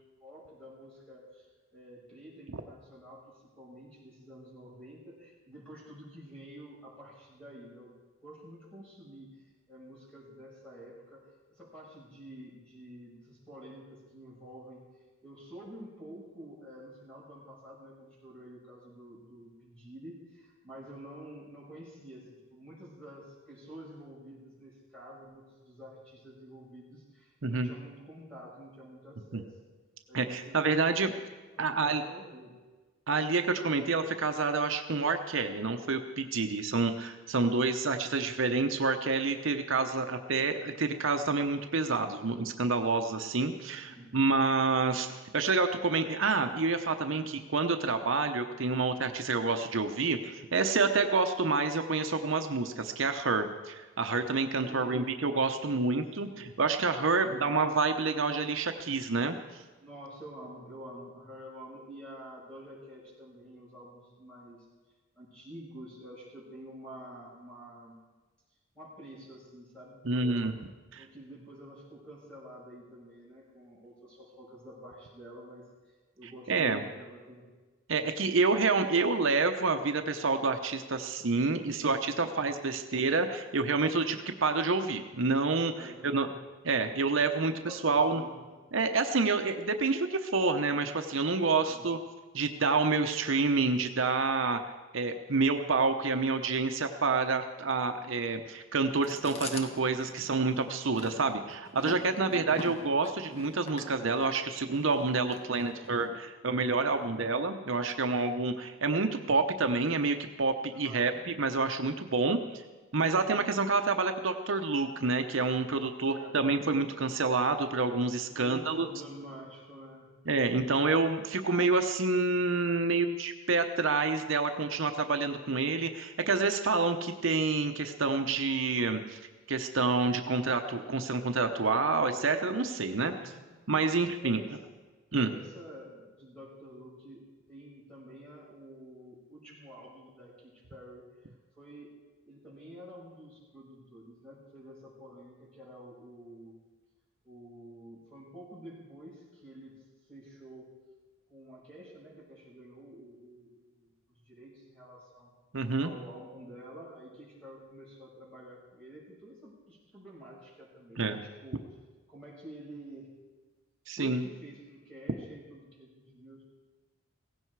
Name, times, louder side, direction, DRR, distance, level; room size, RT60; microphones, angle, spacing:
voice 1, 0.2-7.9 8.2-14.8 15.2-29.5 30.1-31.1 31.6-32.6 43.7-44.2 54.6-55.1 55.6-56.5 57.3-57.6 59.8-64.6 65.1-68.0 68.7-70.5 71.0-77.5 85.7-86.4 87.4-88.6 91.5-91.9 102.1-102.7 106.9-107.3 110.7-111.2 112.1-112.4 116.0-116.4 118.2-120.1 133.0-133.4 134.2-134.6 135.1-141.1 141.6-141.9 142.2-146.6 147.2-149.8 150.1-150.7 151.3-155.3 155.8-161.7 162.1-163.1 163.9-166.4, equal, 5° left, -5 dB, 6.2 m, -49 dB
voice 2, 30.1-31.1 31.6-32.0 33.1-59.4 70.0-70.5 70.9-71.0 76.5-76.8 77.9-85.7 86.0-86.3 86.6-88.2 88.7-92.0 92.3-94.6 94.9-112.4 112.9-118.9 120.3-129.2 129.5-133.3 133.7-134.4 135.1-135.3 155.5-155.9 161.0-161.2 163.9-164.2, right 3 dB, 75° right, 6 dB, 0.9 m, -28 dB
Chewing mastication, 99.0-106.1, left 2 dB, 30° left, 1.1 m, -44 dB
17.0 x 16.0 x 4.7 m, 1.3 s
head